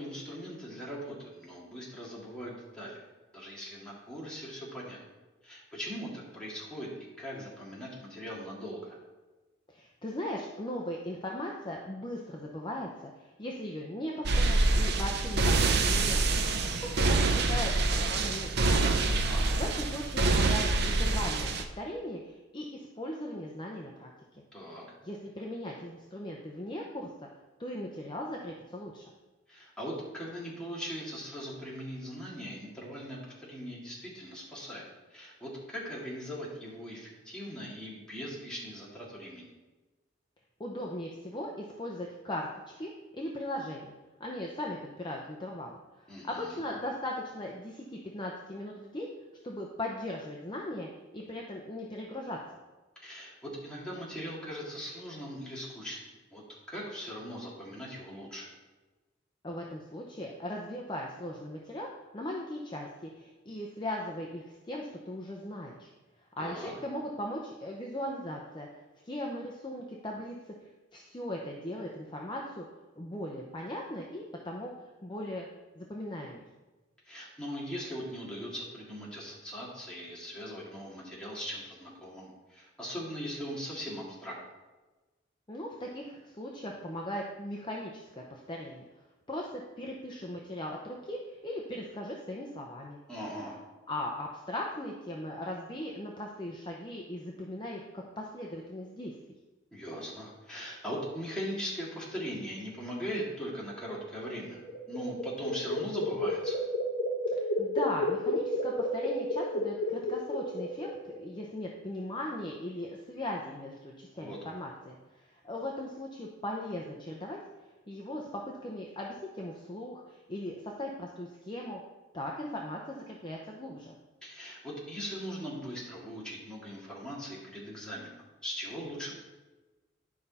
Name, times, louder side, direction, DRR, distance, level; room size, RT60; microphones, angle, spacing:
voice 1, 0.0-3.0 3.3-5.0 5.4-6.9 7.2-9.0 19.3-19.6 24.5-24.8 29.5-39.5 46.1-46.6 53.0-56.4 56.7-58.5 66.4-66.7 77.1-84.4 93.1-93.5 99.7-104.6 104.9-106.6 114.1-114.4 124.2-128.2 128.4-129.1, equal, 5° left, -6 dB, 2.3 m, -40 dB
voice 2, 9.7-12.9 13.1-16.2 16.8-19.0 19.6-24.1 25.0-27.1 27.6-29.0 40.6-42.5 42.8-49.1 49.4-52.4 59.4-61.9 62.1-65.9 66.4-68.7 69.0-70.5 70.9-72.6 73.0-74.7 75.0-75.5 75.7-76.5 85.5-88.8 89.3-93.0 93.4-93.5 93.9-99.1 107.3-117.4 117.9-118.3 118.6-121.8 122.1-123.9, left 1 dB, 25° left, -1 dB, 0.7 m, -38 dB
sound 1, 14.2-21.6, right 2 dB, 55° right, 0.7 m, -26 dB
sound 2, 104.5-111.2, left 1 dB, 45° left, 1.2 m, -32 dB
11.0 x 5.5 x 4.2 m, 1.2 s
head